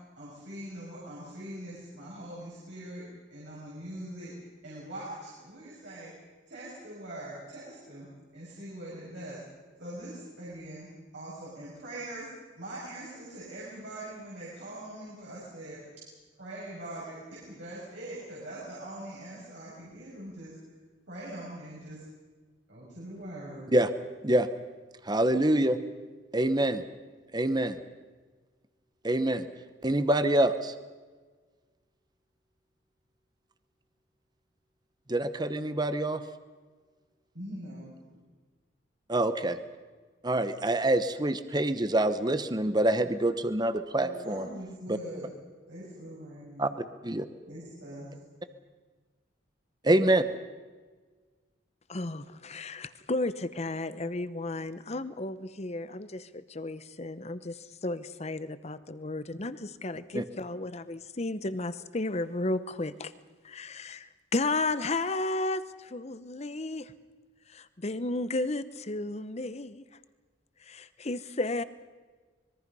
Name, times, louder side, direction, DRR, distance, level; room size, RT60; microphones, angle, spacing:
voice 1, 0.2-3.0 3.3-4.3 4.6-6.1 6.5-9.4 9.8-10.9 11.1-12.3 12.5-15.8 16.4-20.6 21.1-22.0 22.7-23.6 37.3-37.9 44.0-45.3 45.7-46.8 47.5-48.1, right 1 dB, 70° right, -7 dB, 6.9 m, -42 dB
voice 2, 25.1-25.8 26.3-26.8 27.3-27.8 29.0-29.5 29.8-30.7 35.1-36.2 39.1-39.6 40.2-44.5 46.6-46.7 47.0-47.2 49.8-50.2 60.1-60.2, right 1 dB, 20° right, 11 dB, 0.9 m, -25 dB
voice 3, 51.9-63.1 63.4-66.9 67.5-69.8 70.6-71.6, left 2 dB, 35° left, 14 dB, 0.9 m, -33 dB
25.0 x 22.0 x 5.5 m, 1.4 s
head